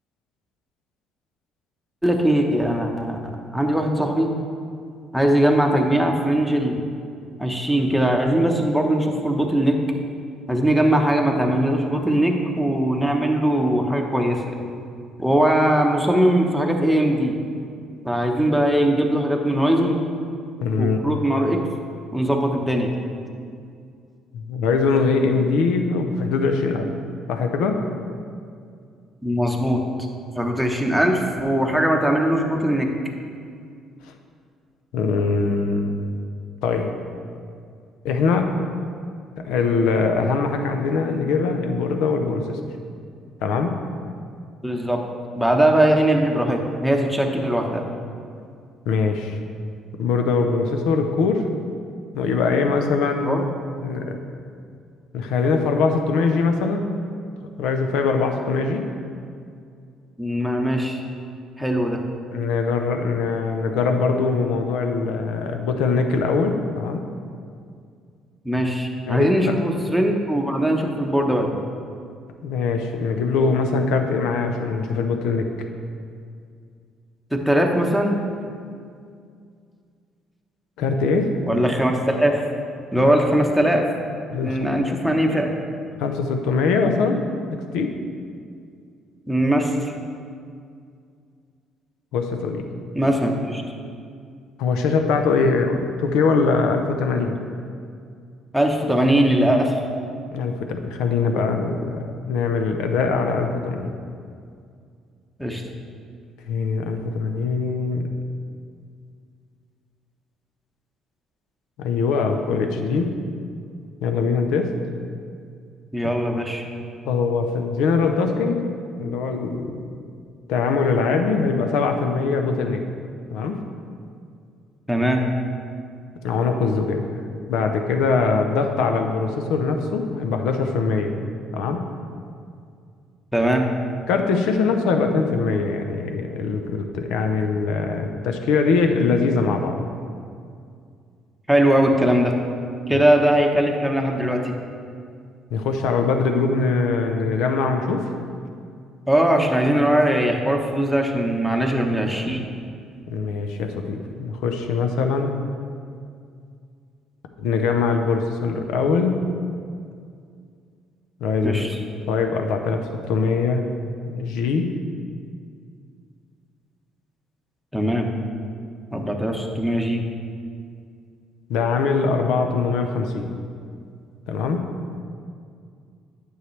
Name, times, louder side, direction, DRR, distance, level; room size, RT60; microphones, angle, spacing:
voice 1, 2.0-4.3 5.1-6.8 7.4-9.8 10.5-14.4 15.2-17.4 18.0-20.0 20.8-21.6 22.1-22.9 29.2-29.8 30.4-32.9 44.6-45.0 45.4-47.8 53.3-53.4 60.2-61.0 61.6-62.0 68.4-71.6 77.3-78.1 81.5-82.4 82.9-83.8 84.4-85.5 89.3-89.7 93.0-93.6 98.5-99.8 105.4-105.6 115.9-116.6 124.9-125.2 133.3-133.6 141.5-142.4 142.9-144.5 149.1-152.4 161.4-161.8 167.7-168.1 168.9-170.0, right 1 dB, ahead, 2 dB, 1.1 m, -20 dB
voice 2, 20.6-21.0 24.3-26.9 27.3-27.8 34.9-36.2 36.6-36.9 38.0-38.6 39.4-42.6 43.4-43.8 48.9-49.4 50.0-51.5 52.1-53.4 53.8-54.2 55.1-56.9 57.6-58.9 62.3-67.0 69.1-69.5 72.4-75.5 80.8-81.3 84.3-84.6 86.0-87.9 92.1-92.7 94.6-97.4 100.3-104.0 106.5-108.1 111.8-113.1 114.0-114.7 117.0-118.6 119.0-119.9 120.5-122.8 123.3-123.6 126.2-127.2 127.5-131.2 131.5-131.9 134.1-139.9 145.5-148.1 153.1-155.4 157.4-159.2 161.2-161.6 162.1-162.8 163.1-163.6 164.1-164.7 168.9-169.0 171.5-173.3 174.3-174.7, left 4 dB, 80° left, 5 dB, 0.6 m, -22 dB
9.3 x 6.3 x 3.3 m, 2.3 s
supercardioid pair, 70°, 0 cm